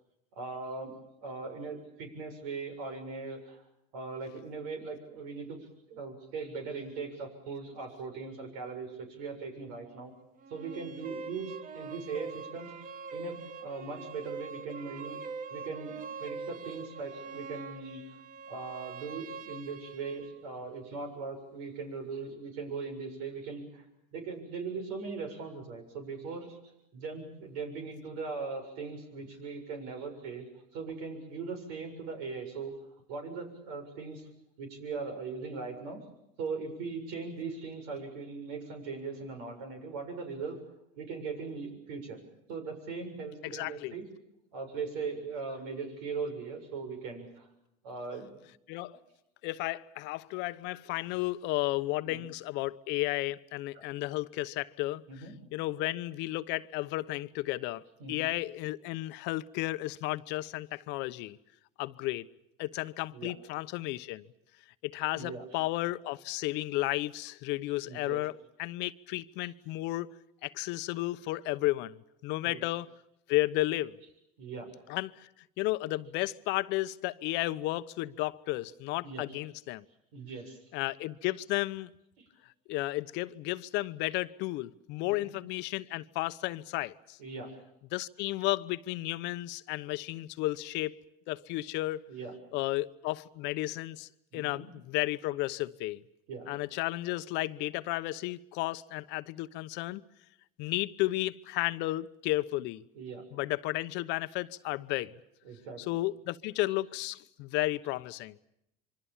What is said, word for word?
um, uh, in a fitness way, or in a uh, like in a way like we need to uh, take better intakes of food or proteins or calories which we are taking right now, so we can do use these A I systems in a uh, much better way. We can use, we can predict the things that we can uh, do in this way. Uh, if not work, we can do we can go in this way. We can they can there will be so many responses, right? So before jump jumping into the things which we can never face, so we can give the same to the A I. So what is the uh, things which we are uh, using right now? So if we change these things or we can make some changes in an alternative, what is the result we can get in the future? So the same health Exactly. industry uh, plays a uh, major key role here. So we can uh, You know, if I have to add my final uh, mhm, wordings about A I and and the healthcare sector, mhm, you know, when we look at everything together, mhm. A I in in healthcare is not just an technology upgrade; it's a Yeah, complete transformation. It has a yeah, power of saving lives, reduce error, exactly. and make treatment more accessible for everyone, no Yeah, matter where they live. yeah, And you know, the best part is the AI works with doctors, not yes, against them. yes, Uh, it gives them uh, it give, gives them better tool, more information, and faster insights. yeah, This teamwork between humans and machines will shape the future yeah, uh, of medicines in a mhm, very progressive way. yeah, And the challenges like data privacy, cost, and ethical concern need to be handled carefully. yeah, But the potential benefits are big. exactly. So the future looks very promising.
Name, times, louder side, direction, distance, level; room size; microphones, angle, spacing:
voice 1, 0.3-1.0 1.2-3.6 3.9-5.6 5.9-10.1 10.5-12.7 13.1-15.2 15.5-18.2 18.5-23.9 24.1-26.6 26.9-30.5 30.7-32.7 33.1-34.3 34.6-36.0 36.4-40.6 41.0-44.1 44.5-47.5 47.8-48.3 48.9-49.0 52.0-52.2 55.1-55.3 58.0-58.3 63.1-63.3 65.1-65.4 67.9-68.2 72.4-72.6 74.4-74.7 79.0-79.4 80.1-80.6 82.2-82.3 85.0-85.4 87.2-87.6 92.1-92.3 94.3-94.7 96.3-96.5 102.9-103.2 105.4-106.0, right 4 dB, 80° right, 7.1 m, -39 dB
sound 1, 10.4-20.4, right 5 dB, 45° right, 1.5 m, -43 dB
voice 2, 43.4-43.9 48.7-49.0 49.4-55.0 55.5-61.4 61.8-62.3 62.6-64.2 64.8-68.3 68.6-70.1 70.4-72.0 72.2-72.9 73.3-74.0 74.9-75.3 75.6-79.8 80.7-81.9 82.7-87.2 87.9-91.0 91.3-92.0 92.5-96.0 96.5-100.0 100.6-102.8 103.3-105.1 105.8-108.3, left 18 dB, 65° left, 1.0 m, -33 dB
26.0 x 24.5 x 7.3 m
supercardioid pair, 100°, 20 cm